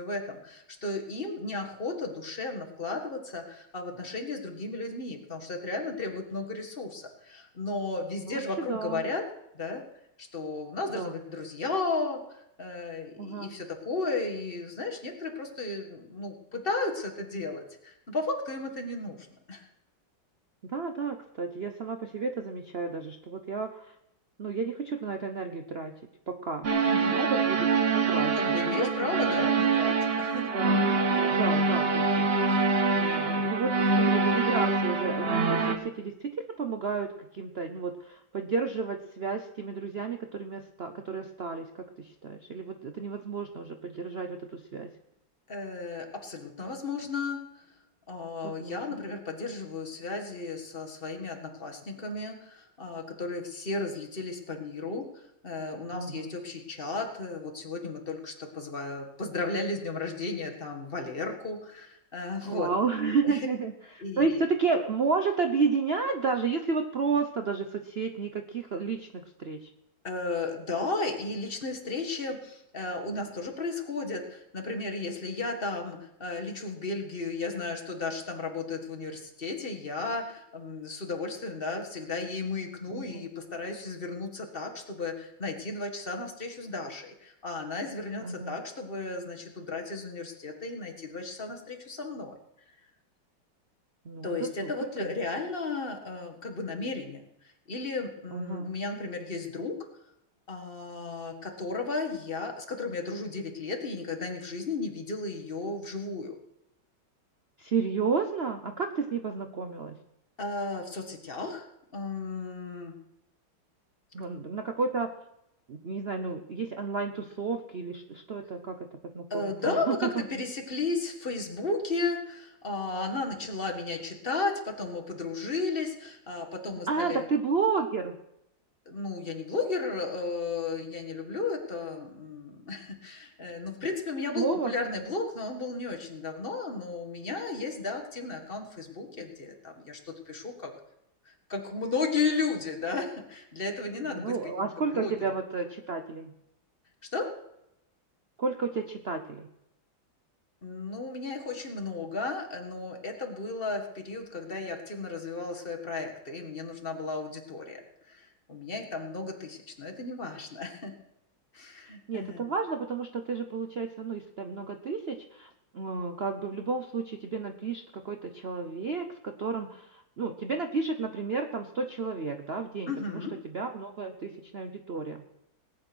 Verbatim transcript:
в этом, что им неохота душевно вкладываться а, в отношения с другими людьми, потому что это реально требует много ресурса. Но везде же Вообще, вокруг да. говорят, да, что у нас должны Да. быть друзья э, и, и Ага. все такое. И знаешь, некоторые просто э, ну, пытаются это делать, но по факту им это не нужно. Да, да, кстати, я сама по себе это замечаю даже, что вот я, ну, я не хочу на это энергию тратить пока. Надо будет, Как потрачу. бы имеешь Я, право, да, не трать. да, да, ну вот смотри, миграция же, э, соцсети действительно помогают каким-то, ну вот, поддерживать связь с теми друзьями, которыми оста- которые остались, как ты считаешь? Или вот это невозможно уже поддержать вот эту связь? Э, Абсолютно возможно. А, Я, Мгм. например, поддерживаю связи со своими одноклассниками, а, которые все разлетелись по миру. Э, У нас есть общий чат. Э, Вот сегодня мы только что позва- поздравляли с днем рождения там Валерку. Э, Вот. Вау. То есть И все-таки может объединять, даже если вот просто даже соцсеть, никаких личных встреч. Э, Да, и личные встречи э, у нас тоже происходят. Например, если я там э, лечу в Бельгию, я знаю, что Даша там работает в университете, я м, с удовольствием, да, всегда ей маякну и постараюсь извернуться так, чтобы найти два часа на встречу с Дашей. А она извернется Мгм. так, чтобы, значит, удрать из университета и найти два часа на встречу со мной. Ну, То это есть это вот супер. реально э, как бы намерение. Или м, у Ага. меня, например, есть друг, а, которого я, с которым я дружу девять лет, и я никогда ни в жизни не видела ее вживую. Серьезно? А как ты с ней познакомилась? А, В соцсетях. м, Вон, На какой-то, не знаю, ну, есть онлайн-тусовки или ш- что это, как это э, Да, мы как-то познакомиться? пересеклись в Фейсбуке. а, Она начала меня читать, потом мы подружились, а, потом мы А, так ты стали... блогер. Ну, я не блогер, э, я не люблю это. м, э, Ну, в принципе, у меня был Слово? популярный блог, но он был не очень давно. Но у меня есть, да, активный аккаунт в Фейсбуке, где там я что-то пишу, как, как многие люди, да. Для этого не надо быть Ну, а каким-то сколько у тебя блогером. вот э, читателей? Что? Сколько у тебя читателей? Ну, у меня их очень много, но это было в период, когда я активно развивала свои проекты, и мне нужна была аудитория. У меня их там много тысяч, но это не важно. Нет, это важно, потому что ты же, получается, ну, если там много тысяч, э, как бы в любом случае тебе напишет какой-то человек, с которым, ну, тебе напишет, например, там сто человек, да, в день, потому что у Мгм. тебя многотысячная аудитория.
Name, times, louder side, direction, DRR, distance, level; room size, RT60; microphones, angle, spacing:
voice 1, 0.0-9.2 9.5-9.8 10.2-19.7 26.7-27.2 28.2-30.5 45.5-47.7 48.1-62.7 63.2-63.4 64.0-64.4 70.0-92.4 94.2-97.2 97.7-99.8 100.5-106.4 110.4-111.7 111.9-112.9 119.3-127.2 128.9-140.7 141.3-145.1 147.1-147.3 150.6-157.8 158.1-160.9 161.5-162.5 172.9-173.4, left 3 dB, 30° left, 2 dB, 1.9 m, -34 dB
voice 2, 8.2-9.0 10.9-11.2 13.2-13.6 20.7-24.0 24.4-26.0 26.3-26.7 27.1-28.4 28.8-29.5 30.5-30.8 31.1-32.7 33.0-44.9 48.4-48.8 55.9-56.3 62.4-69.7 82.9-83.3 88.2-88.6 94.0-95.1 98.3-98.7 107.6-110.0 114.1-115.1 115.7-120.1 126.9-128.1 134.4-134.7 144.1-146.3 148.4-149.5 162.1-175.2, right 4 dB, 90° right, 7 dB, 0.5 m, -32 dB
sound 1, 26.6-35.8, right 4 dB, 35° right, 1.1 m, -25 dB
18.5 x 8.8 x 6.1 m, 0.81 s
omnidirectional pair, 2.2 m